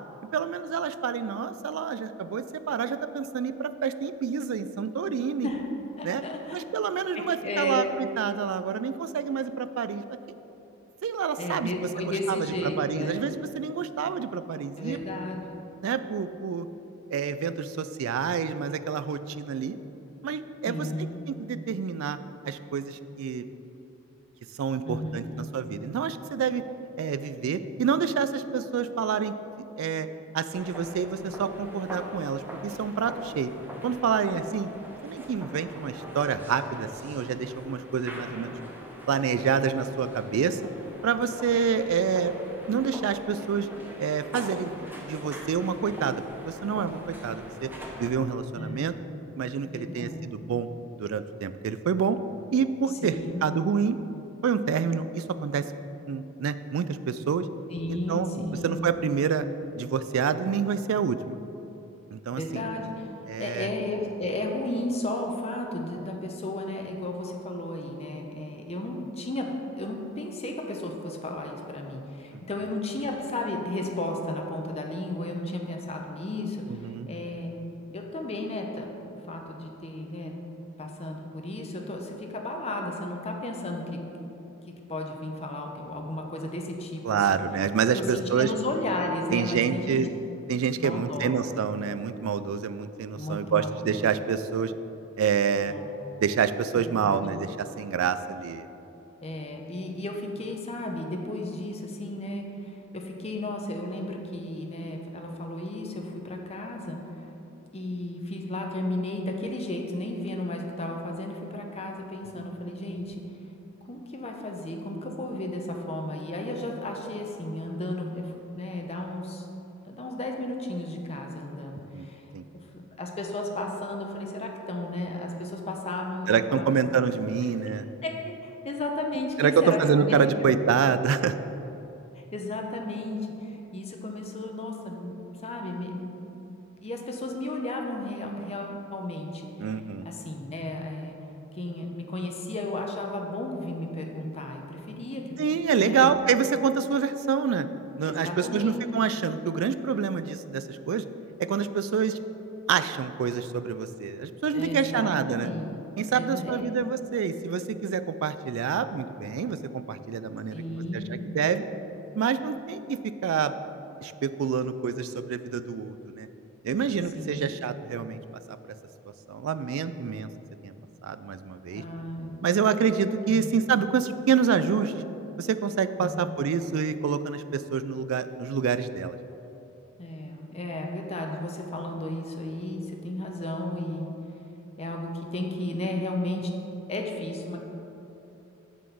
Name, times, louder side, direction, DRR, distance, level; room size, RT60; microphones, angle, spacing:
voice 1, 0.3-5.5 6.0-6.2 6.5-10.2 11.0-11.7 12.3-15.0 15.8-16.7 17.1-19.8 20.2-20.9 21.3-22.2 22.4-23.5 24.6-26.6 27.0-29.3 29.8-30.1 30.3-33.5 33.8-34.7 35.0-38.5 39.1-40.6 41.0-42.3 42.7-43.7 44.0-47.7 48.0-48.9 49.4-50.7 50.9-52.2 52.5-54.0 54.4-55.6 56.1-57.5 57.9-58.3 58.6-59.4 59.7-61.3 62.1-62.6 63.3-63.7 72.3-72.4 76.7-77.1 87.0-88.5 89.3-90.1 90.5-94.7 95.2-95.7 96.2-98.7 112.4-112.5 121.9-122.1 122.3-122.4 126.3-127.8 129.4-131.3 139.6-140.1 145.4-147.7 148.0-151.0 151.4-152.2 152.7-155.5 156.0-161.6 162.2-163.5 164.0-166.3 166.6-168.2 168.5-168.6 169.3-170.3 170.6-170.7 171.0-171.8 172.4-175.0 175.4-179.2, right 6 dB, 75° right, 13 dB, 0.3 m, -27 dB
voice 2, 6.0-6.6 7.1-7.9 11.4-13.3 14.8-15.6 20.7-21.2 24.8-25.5 48.6-49.1 49.6-50.3 53.0-53.5 57.7-58.7 62.3-63.1 63.4-69.5 69.7-77.5 77.9-80.3 80.8-84.0 84.9-87.4 87.9-90.0 90.8-91.6 93.1-94.0 95.7-96.0 96.8-97.4 99.2-107.3 107.7-113.2 113.9-119.5 119.8-122.3 123.0-126.8 128.0-130.2 130.4-130.5 132.2-136.1 136.8-139.7 140.0-141.2 141.5-145.5 145.8-146.1 148.1-148.8 154.5-155.7 156.2-156.8 160.5-161.3 167.1-167.5 171.7-172.3 173.3-173.5 176.0-176.3 180.0-184.1 184.8-186.5 186.9-187.6, left 1 dB, 30° left, 2 dB, 0.8 m, -34 dB
sound 1, 30.5-48.1, equal, 10° right, 0.8 m, -42 dB
7.4 x 4.2 x 6.9 m, 3.0 s
head